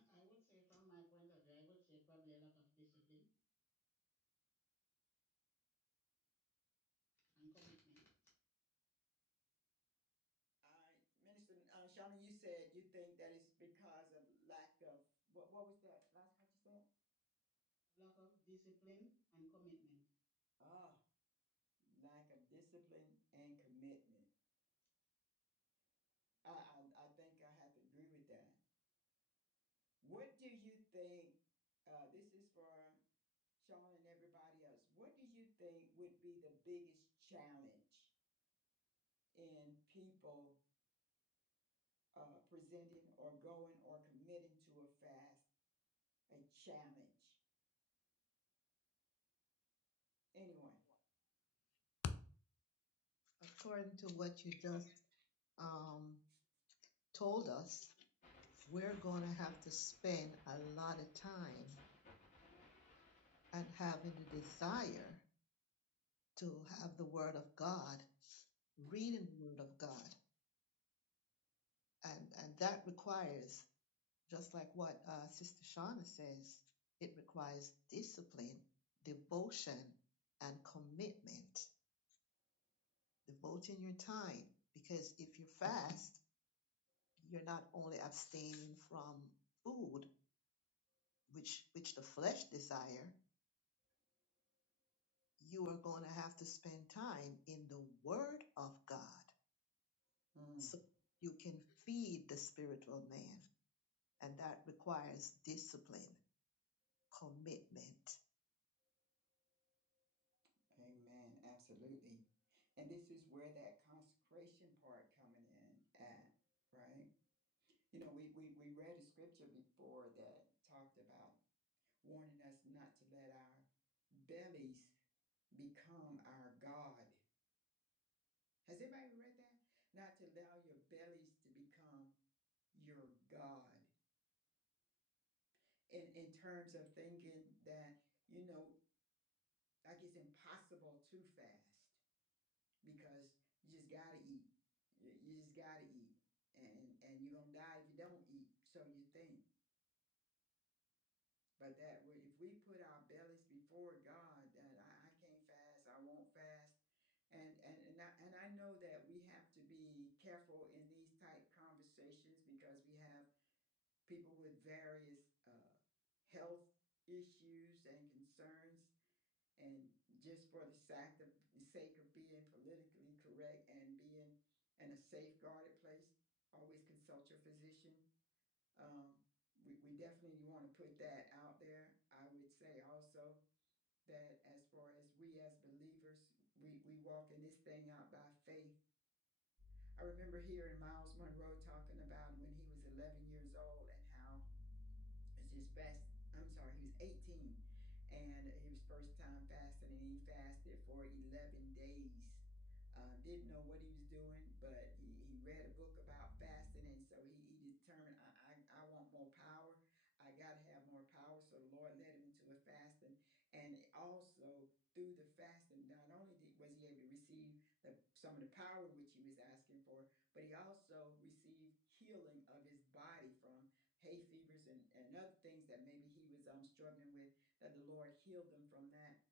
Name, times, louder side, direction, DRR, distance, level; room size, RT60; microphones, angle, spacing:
voice 1, 0.0-3.3 7.3-8.1 17.9-20.0, right 1 dB, 10° left, -4 dB, 1.4 m, -66 dB
voice 2, 10.6-15.0 15.3-16.8 20.6-21.0 21.9-24.2 26.4-28.5 30.0-31.3 31.9-33.0 33.6-38.1 39.3-40.6 42.1-45.4 46.3-47.4 50.3-50.8 54.8-54.9 56.3-56.4 68.8-69.1 100.3-100.7 110.7-112.2 112.5-116.3 116.7-117.0 117.6-121.3 122.0-123.6 124.1-124.9 125.5-127.2 128.7-132.1 132.7-133.8 135.6-137.9 138.3-138.7 139.8-141.9 142.8-143.3 143.6-144.4 145.0-146.1 146.5-149.4 151.6-156.7 157.0-163.2 164.1-165.7 166.3-166.6 167.1-168.9 169.6-174.3 174.8-176.1 176.5-178.0 178.7-179.2 179.5-183.4 184.1-188.7 189.8-194.4 195.4-196.0 196.3-202.4 202.9-214.6 214.9-229.1, left 1 dB, 45° right, 1 dB, 0.9 m, -60 dB
voice 3, 53.4-54.9 55.6-56.2 57.1-57.9 58.7-61.8 63.5-65.2 66.4-68.4 68.8-70.2 72.0-73.6 74.3-76.6 77.0-78.6 79.0-79.9 80.4-81.7 83.3-84.5 84.8-86.1 87.2-89.3 89.6-90.1 91.3-93.1 95.4-99.2 100.6-100.8 101.2-103.5 104.2-106.2 107.1-108.2, left 6 dB, 85° left, 11 dB, 0.4 m, -48 dB
sound 1, 58.2-65.1, left 2 dB, 35° left, 0.8 m, -66 dB
sound 2, 189.6-206.9, left 2 dB, 65° right, 1.4 m, -57 dB
3.9 x 3.2 x 2.4 m, 0.39 s
head